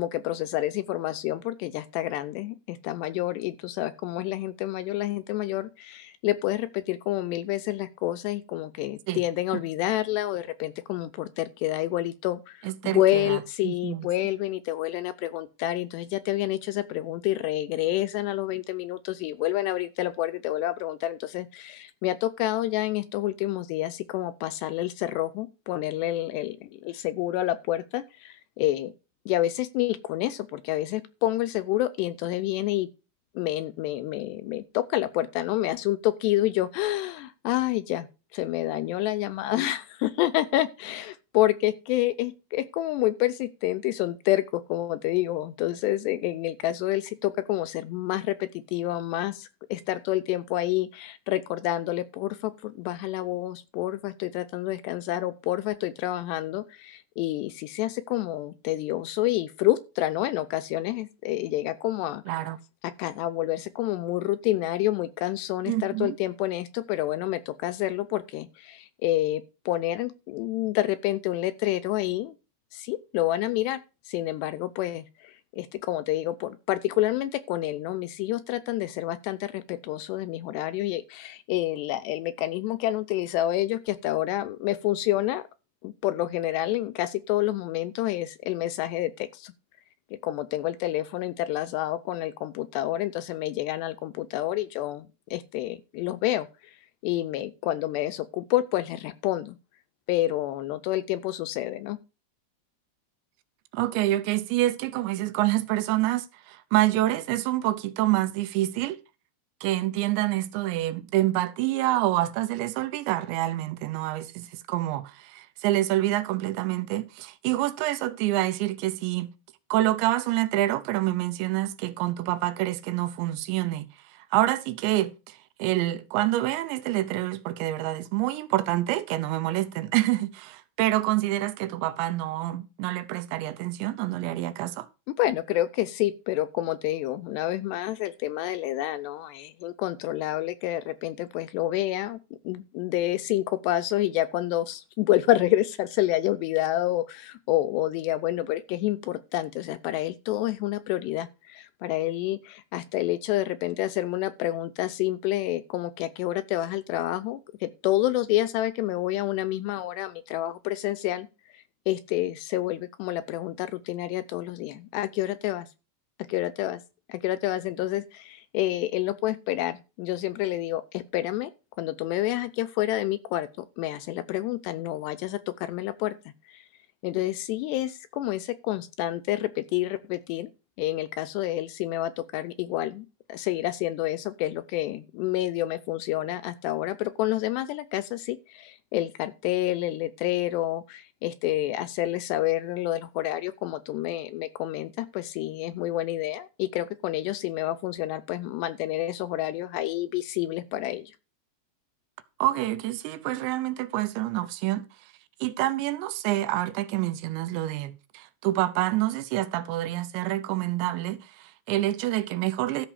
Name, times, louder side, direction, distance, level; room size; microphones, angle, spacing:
voice 1, 0.0-28.9 29.3-32.9 33.4-38.1 38.3-62.2 62.8-72.4 72.7-73.8 74.1-85.4 85.8-89.5 90.2-96.5 97.0-99.6 100.1-102.0 135.2-142.2 142.4-161.3 161.5-165.7 166.3-166.8 167.1-171.5 171.8-176.2 176.5-176.6 177.0-180.5 180.8-201.1, left 15 dB, 80° left, 2.6 m, -28 dB
voice 2, 12.6-14.1 62.3-62.6 65.7-66.2 103.7-109.0 109.6-119.3 119.7-134.9 202.4-204.9 205.4-212.9, right 15 dB, 80° right, 3.0 m, -27 dB
13.5 x 6.0 x 4.9 m
omnidirectional pair, 5.3 m